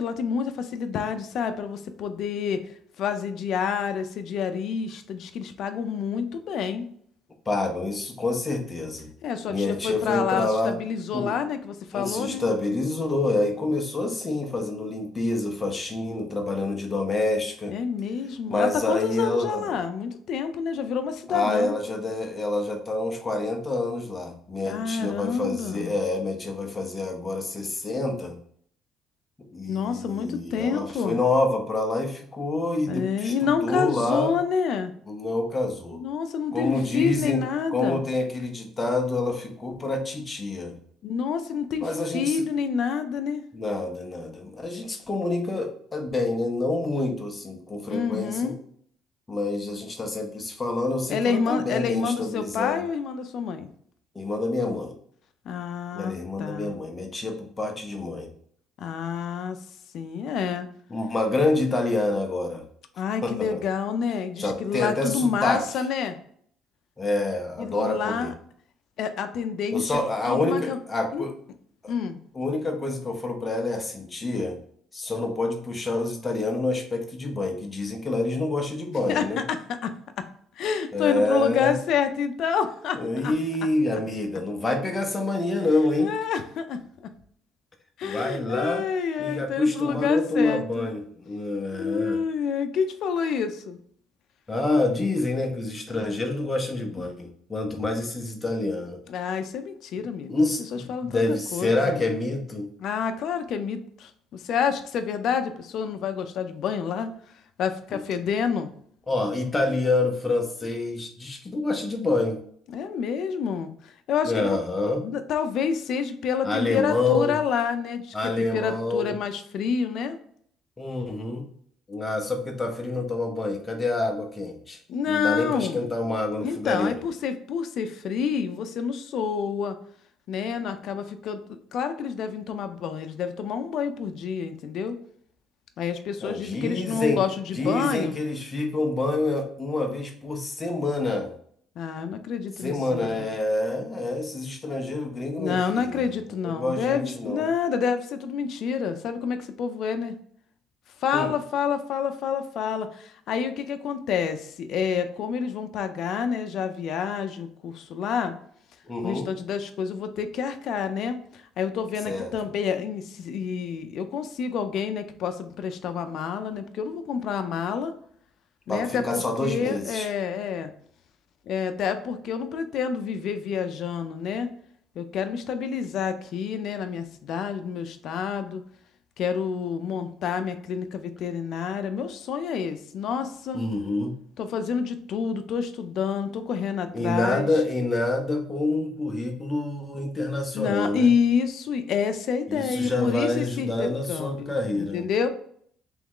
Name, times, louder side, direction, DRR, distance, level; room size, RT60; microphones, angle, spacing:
voice 1, 0.0-2.7 3.0-6.9 9.2-12.5 17.7-21.8 24.6-25.9 29.7-31.2 32.9-34.9 36.0-38.0 41.0-43.4 47.9-48.5 51.1-53.7 55.5-56.7 58.8-59.6 59.9-60.7 63.0-66.2 67.6-68.3 69.0-69.9 70.3-70.8 71.1-71.3 71.9-72.2 79.1-80.0 80.6-83.3 86.0-87.1 88.0-90.9 91.7-93.8 99.1-100.4 100.7-102.0 102.8-107.1 107.6-108.7 112.7-114.6 115.0-120.2 124.9-125.9 126.4-129.8 130.3-135.0 135.8-138.2 141.8-143.3 145.4-150.1 151.0-158.4 159.0-167.9 168.7-170.7 171.5-174.5 175.0-178.6 179.2-183.6 184.4-187.5 190.5-195.3, left 7 dB, 50° left, 8 dB, 0.5 m, -28 dB
voice 2, 7.5-9.1 9.5-10.8 11.1-11.3 11.9-17.7 18.5-19.8 21.3-28.4 29.4-34.4 35.1-36.0 36.5-37.4 37.7-40.8 41.8-42.4 43.5-48.5 49.3-52.8 54.1-54.9 55.9-58.3 60.9-62.6 63.2-63.6 64.4-65.6 67.0-68.3 69.7-71.3 71.8-71.9 72.3-74.6 74.9-79.4 80.9-81.8 83.0-86.2 88.0-88.8 89.2-92.2 94.5-99.0 100.3-102.7 107.9-108.0 109.1-112.4 114.2-115.0 116.4-117.4 118.1-119.1 120.8-121.5 121.9-124.8 125.1-127.0 136.2-137.2 137.5-141.3 142.6-146.0 146.4-147.5 151.1-151.3 158.9-159.3 162.1-162.3 168.7-170.1 183.5-184.1 186.9-191.1 192.5-195.0, left 2 dB, 15° left, 3 dB, 0.6 m, -27 dB
3.5 x 3.1 x 3.6 m, 0.62 s
cardioid pair, 165°, 0 cm